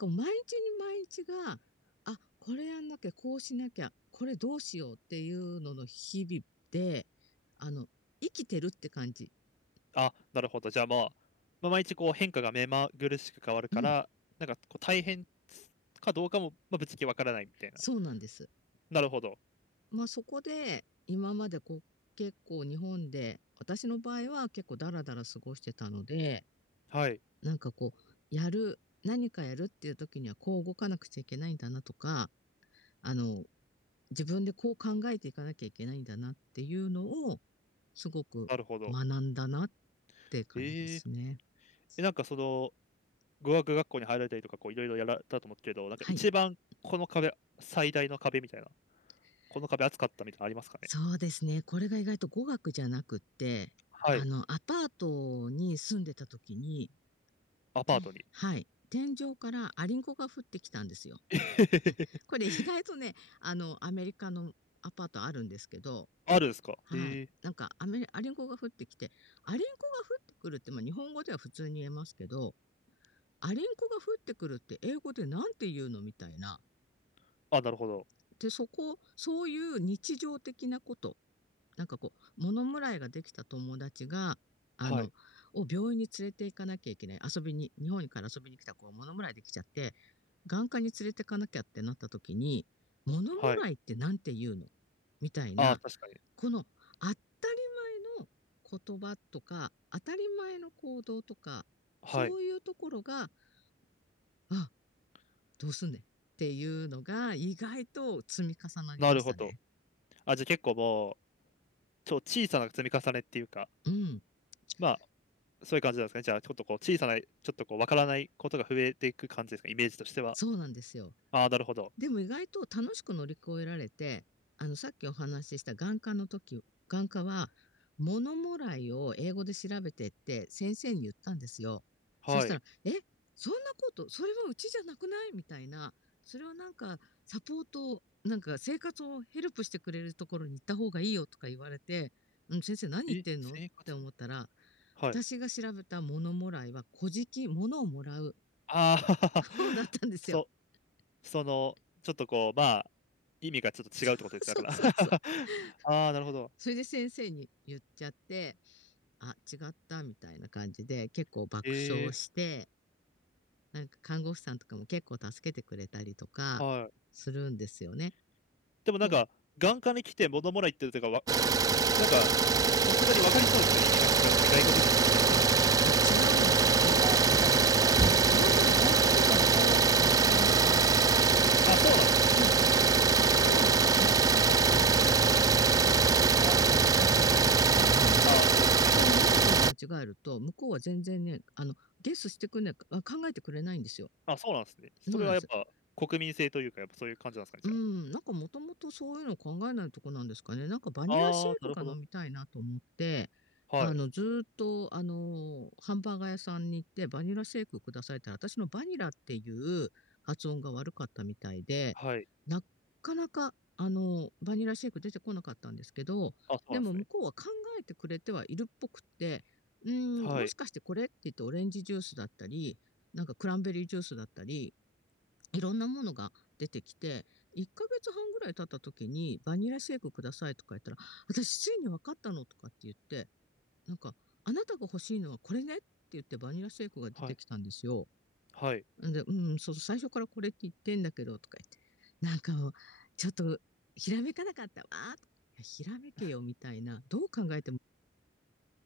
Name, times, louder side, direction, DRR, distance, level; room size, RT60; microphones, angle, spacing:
voice 1, 0.0-1.6 2.1-6.4 6.7-7.0 7.6-7.9 8.2-9.3 13.7-13.9 17.8-18.5 19.9-20.8 21.1-21.8 22.2-23.4 23.7-26.4 27.4-27.9 28.3-28.8 29.0-32.3 33.0-33.5 34.1-37.4 38.0-38.5 38.9-39.7 40.3-41.4 41.9-42.0 46.0-46.2 50.8-53.7 54.1-56.9 57.9-58.1 58.4-58.6 58.9-61.2 62.3-64.5 64.8-66.1 66.9-68.7 69.0-70.2 70.4-72.5 73.4-76.6 78.4-81.1 81.8-82.1 82.4-83.2 83.5-84.4 84.8-85.1 85.5-89.9 90.4-92.6 93.1-94.7 95.2-95.8 96.4-96.6 97.0-97.2 97.4-98.3 98.9-101.6 102.1-103.3 104.5-104.7 105.6-106.0 106.4-109.2 113.8-114.2 120.3-121.1 122.0-124.2 124.6-126.6 126.9-127.5 128.0-131.8 132.3-132.6 132.8-133.0 133.4-135.9 136.3-137.0 137.3-138.0 138.2-142.1 142.5-143.6 143.9-144.5 145.1-148.3 149.6-150.4 154.0-154.1 154.4-154.9 155.5-155.7 156.6-158.8 159.2-162.6 163.7-166.6 167.2-168.1 169.0-169.2 175.8-177.1 177.4-177.7 178.3-181.1 182.4-182.6 183.2-188.4 188.9-191.7 192.0-194.1 195.1-195.4 197.6-203.3 203.8-209.9 210.3-211.9 212.5-212.6 213.0-213.5 213.8-216.3 216.7-218.7 219.2-219.4 219.8-222.8 223.1-224.7 225.5-226.3 226.6-227.2 227.5-232.4 232.8-233.3 233.9-234.1 234.5-235.8 236.1-238.0 239.0-241.4 242.2-243.6 244.0-245.2 245.6-247.8, left 2 dB, 85° left, 2.5 m, -37 dB
voice 2, 9.9-11.1 11.6-14.0 14.4-14.6 14.8-15.2 15.5-15.6 16.0-17.7 18.9-19.3 26.9-27.2 38.5-38.9 40.6-41.0 42.0-42.7 43.4-46.5 46.8-48.6 49.5-50.7 54.0-54.2 57.7-58.0 61.3-61.9 62.5-62.7 66.3-67.3 77.5-78.0 84.8-85.1 93.4-93.6 95.6-96.0 102.0-102.3 109.0-109.5 110.3-111.1 112.1-113.7 114.8-115.0 115.6-117.2 117.7-120.4 121.3-121.9 132.2-132.6 143.1-143.2 143.5-143.7 145.0-145.1 148.7-149.8 150.3-150.4 151.2-151.7 152.0-152.8 153.4-155.5 155.8-156.5 161.6-162.1 166.6-166.9 168.9-169.2 169.6-171.2 172.0-172.3 172.8-175.0 175.3-175.5 181.7-182.4 188.2-188.9 194.3-194.6 195.2-195.6 196.0-197.4 201.1-201.7 203.7-203.9 212.0-212.2 216.5-216.8 220.2-220.5 237.2-237.3 238.5-238.8 246.2-246.3, left 4 dB, 40° left, 0.5 m, -31 dB
Idling, 171.3-189.7, right 5 dB, 20° right, 0.3 m, -24 dB
open air
head